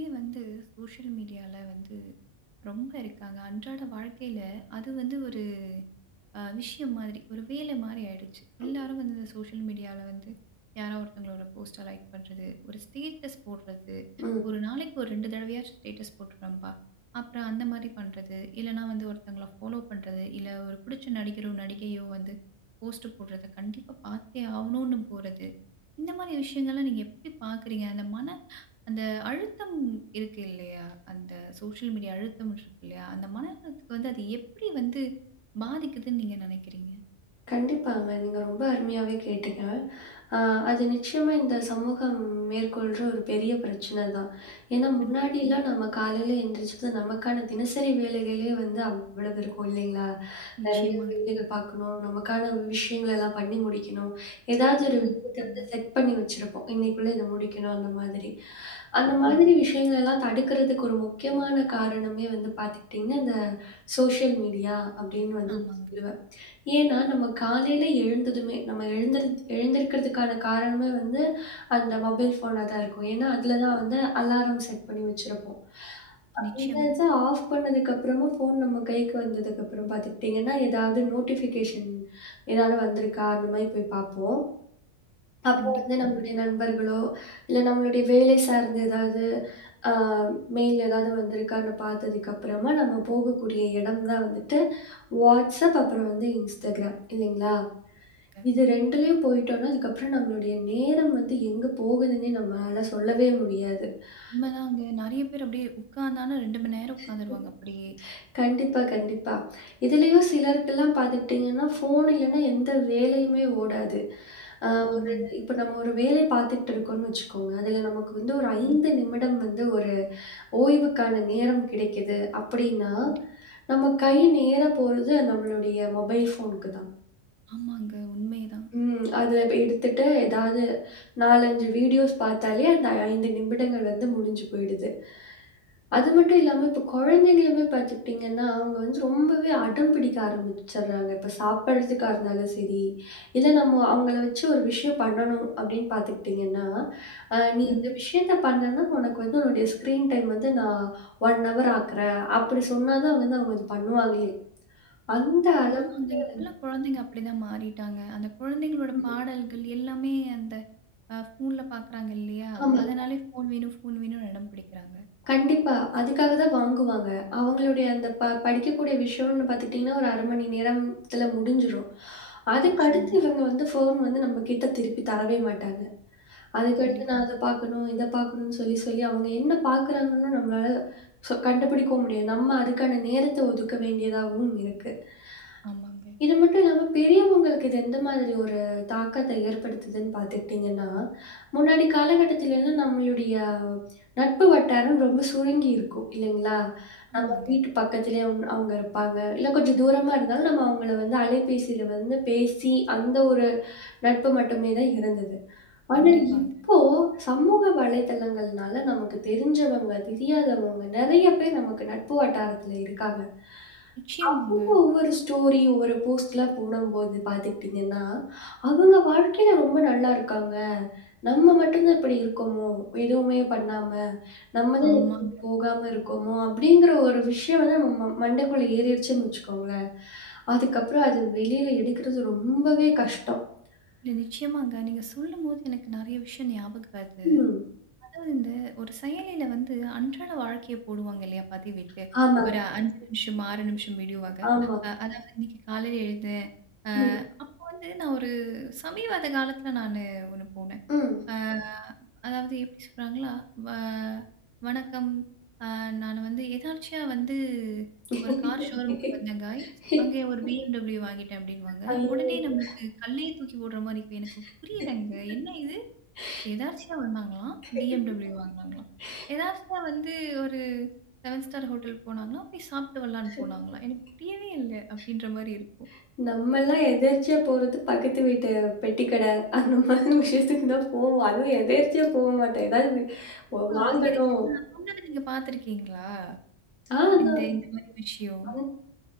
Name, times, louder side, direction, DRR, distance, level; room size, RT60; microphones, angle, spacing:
voice 1, 0.0-2.1 2.6-5.8 6.3-8.3 8.6-10.4 10.8-14.0 14.4-16.7 17.1-22.4 22.8-25.5 26.0-35.1 35.5-37.0 45.0-45.6 50.6-51.3 55.0-55.7 59.3-59.5 65.5-65.9 76.4-76.9 85.6-85.7 86.0-86.3 98.4-98.5 104.3-107.9 114.9-115.3 123.1-123.2 127.5-128.7 147.7-148.0 155.7-160.7 161.1-165.1 172.8-173.2 176.8-177.3 185.6-186.2 197.1-197.6 205.9-206.5 214.0-214.8 224.8-225.3 234.0-237.4 238.1-242.1 242.4-244.5 244.8-246.5 246.8-247.2 247.6-250.8 251.3-254.3 254.6-255.3 255.6-257.9 258.2-259.7 260.0-265.9 266.4-268.8 269.3-270.9 271.2-275.7 283.7-284.2 284.5-286.4 287.2-288.6, right 6 dB, 80° right, 9 dB, 1.1 m, -33 dB
voice 2, 37.5-55.1 55.4-65.6 65.9-84.4 85.4-97.7 98.4-104.4 108.0-123.1 123.4-126.9 128.7-135.4 135.9-154.3 155.1-155.8 156.1-156.3 158.9-159.0 162.6-162.9 165.3-175.9 176.3-180.8 181.2-184.7 185.2-185.6 186.2-193.8 194.2-205.4 205.9-206.4 206.7-213.8 214.2-220.9 221.2-225.0 225.4-233.4 237.2-237.6 242.1-242.5 244.4-244.8 246.9-247.2 250.9-251.2 258.1-258.2 259.6-260.0 261.9-262.7 266.2-266.4 269.0-269.3 273.3-273.4 276.2-284.5 286.9-287.4 288.5-288.6, left 1 dB, 85° left, 0 dB, 2.1 m, -24 dB
9.7 x 5.2 x 2.6 m, 0.62 s
omnidirectional pair, 1.3 m